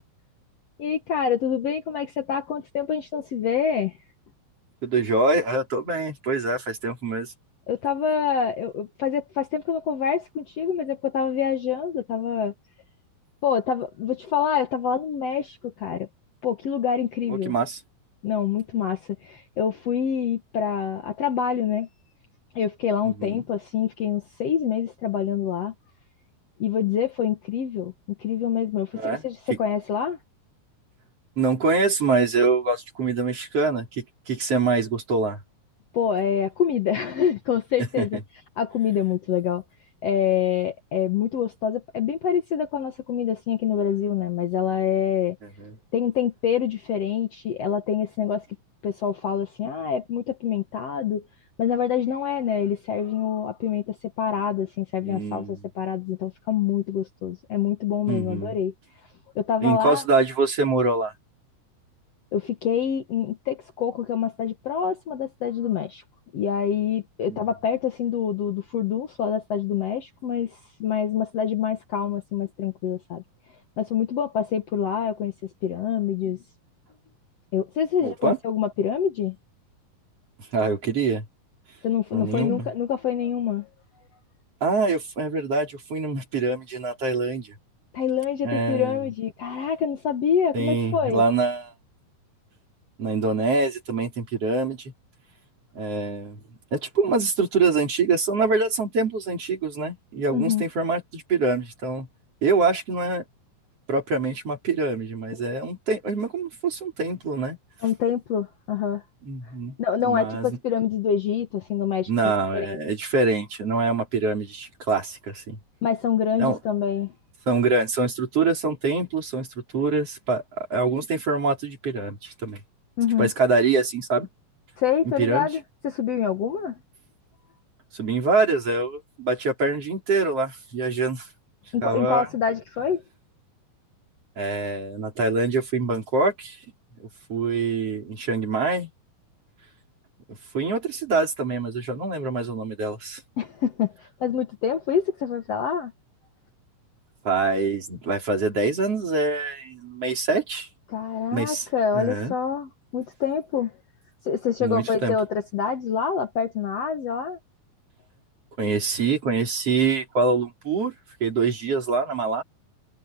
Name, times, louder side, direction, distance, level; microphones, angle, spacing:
voice 1, 0.8-3.9 7.7-12.5 13.4-16.1 16.4-17.5 18.2-21.9 22.6-25.7 26.6-27.9 28.2-30.2 35.9-38.2 38.6-39.6 40.0-45.4 45.9-48.5 48.8-51.3 51.6-58.7 59.4-60.0 62.3-66.0 66.3-73.2 73.8-75.3 75.6-76.4 77.5-79.4 81.8-83.7 87.9-91.2 100.3-100.6 107.8-109.0 109.8-112.8 115.8-117.1 123.0-123.3 124.8-126.8 131.7-133.0 143.4-145.9 150.9-153.7 154.3-157.4, left 8 dB, 60° left, 2.0 m, -26 dB
voice 2, 4.8-7.3 17.3-17.8 23.0-23.4 28.9-29.2 29.5-29.6 31.4-35.4 38.0-38.1 55.0-55.6 58.1-58.6 59.6-61.1 67.3-67.4 78.0-78.4 80.5-81.2 82.1-82.7 84.6-87.5 88.4-89.0 90.5-91.7 93.0-94.9 95.7-96.4 96.7-102.1 102.4-103.2 103.9-107.6 109.3-109.7 110.1-110.5 112.1-115.6 116.4-116.6 117.5-119.5 119.7-122.6 123.2-124.3 125.0-125.5 127.9-131.3 131.8-132.3 134.4-136.6 137.3-138.9 140.5-143.2 147.2-150.7 151.3-151.6 151.9-152.3 154.6-155.2 158.6-160.9 161.2-162.4, right 3 dB, 45° right, 4.9 m, -24 dB
omnidirectional pair, 4.0 m